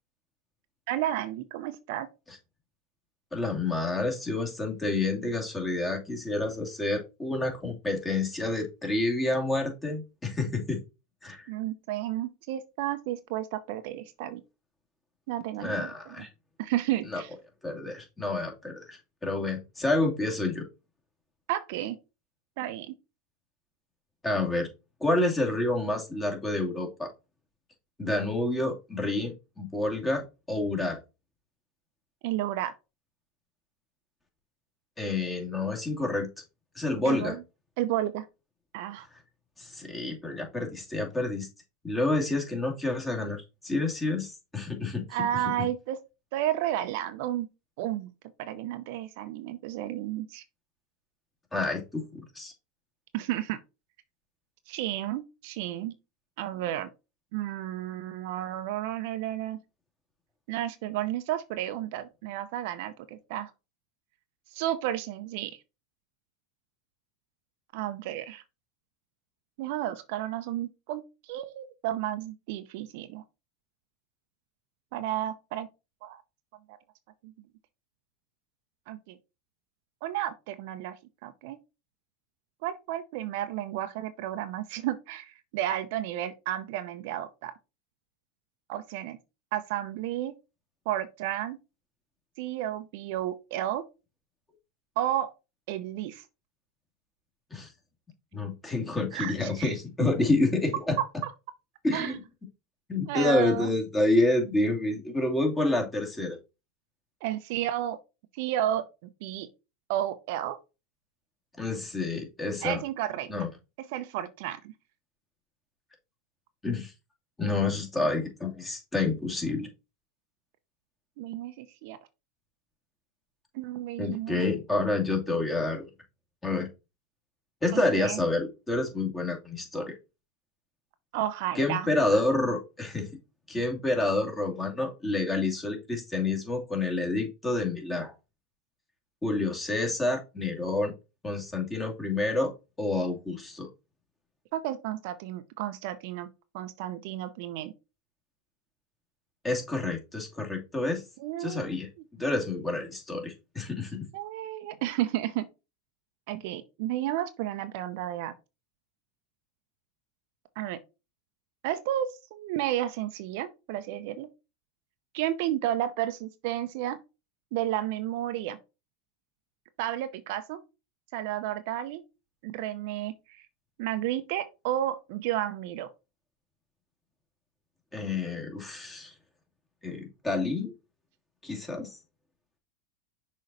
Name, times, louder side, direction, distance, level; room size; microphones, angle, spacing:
voice 1, 0.9-2.1 11.5-14.4 15.3-16.2 16.6-17.3 21.5-22.0 22.6-22.9 32.2-32.7 37.0-37.4 37.8-38.2 38.7-39.1 45.1-46.0 46.3-47.5 47.8-48.1 48.4-50.4 53.1-53.6 54.7-55.9 56.4-56.9 57.3-59.6 60.5-63.5 64.5-65.6 67.7-68.4 69.6-73.2 74.9-75.7 76.0-76.2 77.2-77.3 78.9-79.2 80.0-80.9 81.2-81.6 82.6-87.5 88.7-89.2 89.5-90.3 90.9-91.6 92.4-93.8 95.0-95.3 95.7-96.2 99.1-99.7 100.0-100.1 101.0-101.1 101.9-102.2 103.1-103.7 107.2-108.0 108.3-108.8 109.2-109.5 109.9-110.6 112.6-113.3 113.8-114.7 121.2-122.0 123.5-124.4 127.7-128.2 131.1-131.9 144.5-146.3 146.5-147.7 151.2-151.7 154.1-155.5 156.3-158.3 160.6-160.8 161.6-164.3 165.1-167.0 167.5-168.6 169.8-170.6 171.1-172.0 172.4-173.4 173.8-175.9, right 13 dB, 65° right, 0.7 m, -32 dB
voice 2, 3.3-10.8 11.2-11.5 15.6-16.3 17.1-17.2 17.6-20.7 24.2-24.7 25.0-27.1 28.0-31.0 35.0-36.3 36.7-37.4 39.6-41.5 41.8-45.0 51.5-52.5 97.5-97.7 98.3-101.0 101.8-102.2 102.9-106.4 111.6-112.8 113.3-113.5 116.6-116.9 117.4-119.7 124.0-125.9 126.4-126.7 127.6-130.0 131.5-133.1 133.5-138.1 139.2-140.9 141.2-142.5 142.8-143.7 149.4-151.0 151.4-154.1 177.9-179.1 179.8-180.7 181.4-182.0, left 2 dB, 15° left, 2.5 m, -28 dB
6.4 x 4.1 x 4.1 m
hypercardioid pair, 90°, 0 cm